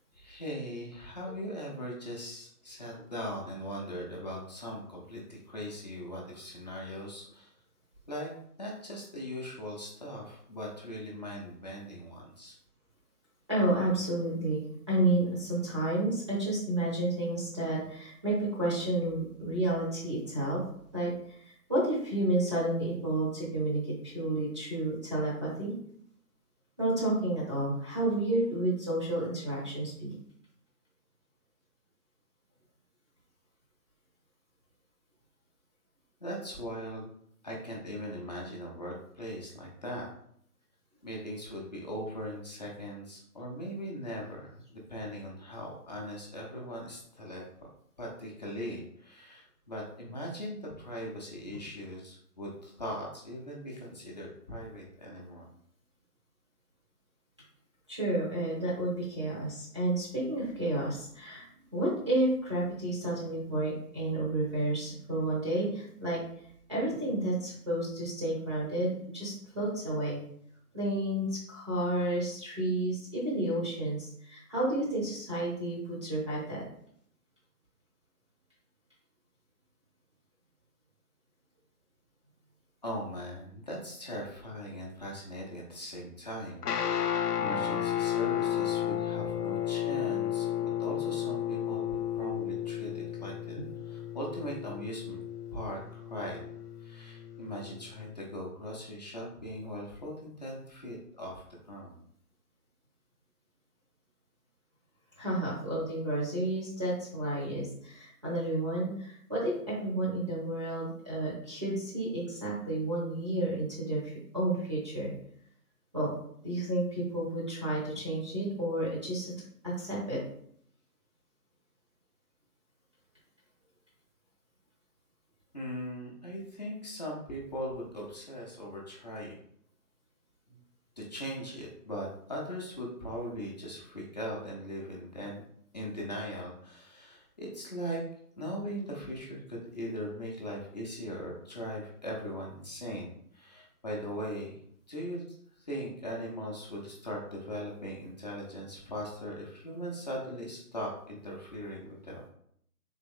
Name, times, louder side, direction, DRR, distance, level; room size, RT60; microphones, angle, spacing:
voice 1, 0.1-7.5 8.1-8.3 8.6-12.5 36.2-37.1 37.4-40.1 41.0-44.6 44.9-47.7 48.0-55.5 82.8-93.6 93.8-95.2 95.5-96.4 96.8-102.0 125.5-129.3 130.5-130.6 131.0-135.4 135.7-138.0 138.4-144.6 144.9-145.2 145.6-152.2, equal, 30° left, -3 dB, 0.6 m, -40 dB
voice 2, 13.5-20.6 20.9-21.4 21.7-25.7 26.8-30.1 57.9-66.2 66.7-70.2 70.7-76.6 93.6-93.7 105.2-115.1 115.9-116.1 116.4-120.2, right 1 dB, 20° right, -6 dB, 0.5 m, -31 dB
Guitar, 86.6-98.1, left 10 dB, 90° left, 0.6 m, -33 dB
3.6 x 3.0 x 3.4 m, 0.67 s
figure-of-eight pair, 145°, 46 cm